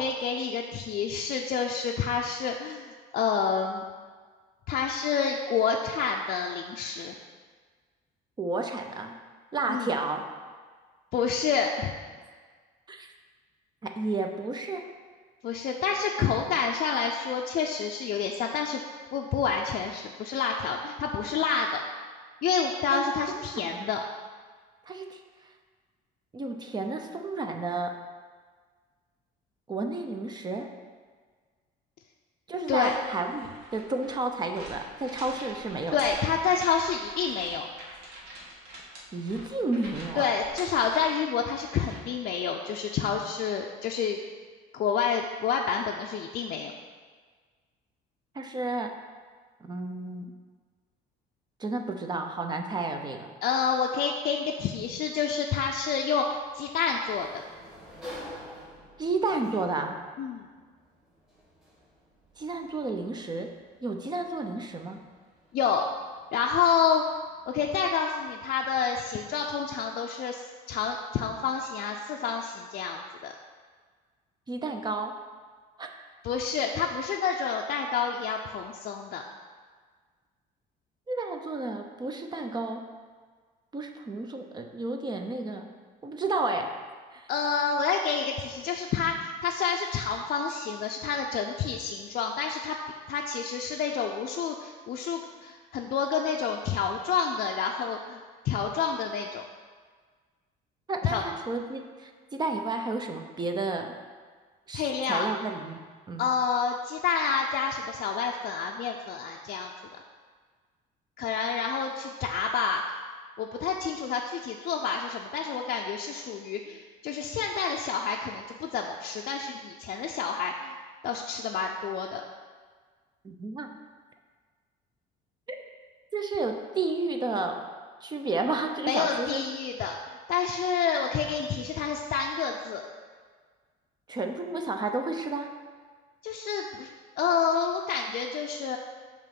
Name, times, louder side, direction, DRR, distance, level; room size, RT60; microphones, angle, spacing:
voice 1, 0.0-2.9 3.1-3.9 4.7-7.1 9.7-9.9 11.1-11.9 15.4-18.8 19.1-21.8 22.4-24.0 32.7-32.9 35.9-37.7 40.2-44.2 44.7-46.7 53.4-57.4 60.2-60.5 65.5-65.9 66.3-67.0 67.5-73.3 76.2-79.2 87.3-92.8 93.1-99.5 101.0-101.2 104.7-105.3 106.2-109.7 111.2-112.8 113.4-120.7 121.0-122.2 128.9-130.0 130.3-132.8 136.2-138.8, left 6 dB, 60° left, 1 dB, 0.5 m, -28 dB
voice 2, 8.4-9.1 9.5-10.3 12.9-13.1 13.8-14.8 22.9-23.9 24.9-25.2 26.3-28.0 29.7-30.7 32.5-36.0 39.1-40.3 48.3-48.9 49.6-50.3 51.6-53.3 59.0-60.0 62.4-63.5 63.8-65.0 74.5-75.2 75.8-76.0 81.1-82.8 83.7-85.7 86.0-86.7 87.1-87.3 100.9-103.9 104.7-106.3 123.2-123.8 125.5-125.6 126.1-127.6 128.0-129.4 134.1-135.5, right 3 dB, 25° right, 5 dB, 0.6 m, -32 dB
sound 1, 32.6-42.2, right 1 dB, 80° right, 1.5 m, -46 dB
Sliding door, 55.8-68.4, left 1 dB, 5° right, 1.6 m, -51 dB
7.3 x 3.1 x 5.9 m, 1.5 s
cardioid pair, 110°, 17 cm